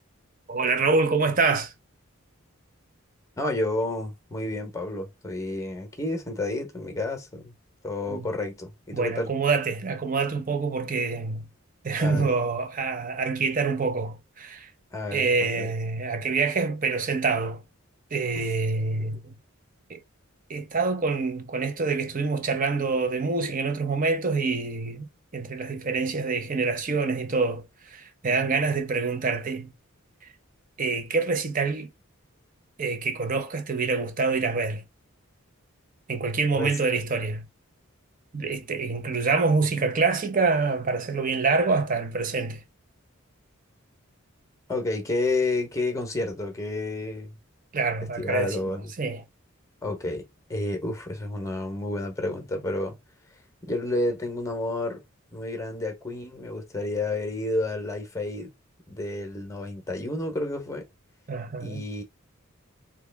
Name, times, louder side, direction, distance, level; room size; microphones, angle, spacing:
voice 1, 0.5-1.7 8.1-8.3 8.9-11.5 11.8-14.7 15.1-17.6 18.1-19.3 19.9-20.0 20.5-29.7 30.8-31.9 32.8-34.8 36.1-37.5 38.3-42.6 47.7-49.2 61.3-61.8, right 4 dB, 40° right, 0.7 m, -26 dB
voice 2, 3.4-7.5 7.8-9.3 12.0-12.3 14.9-15.7 18.3-18.5 36.5-36.7 44.7-47.4 48.2-48.9 49.8-50.2 50.5-53.0 53.6-55.0 55.3-58.5 58.9-60.8 61.6-62.0, left 2 dB, 15° left, 0.9 m, -30 dB
3.1 x 2.3 x 3.3 m
head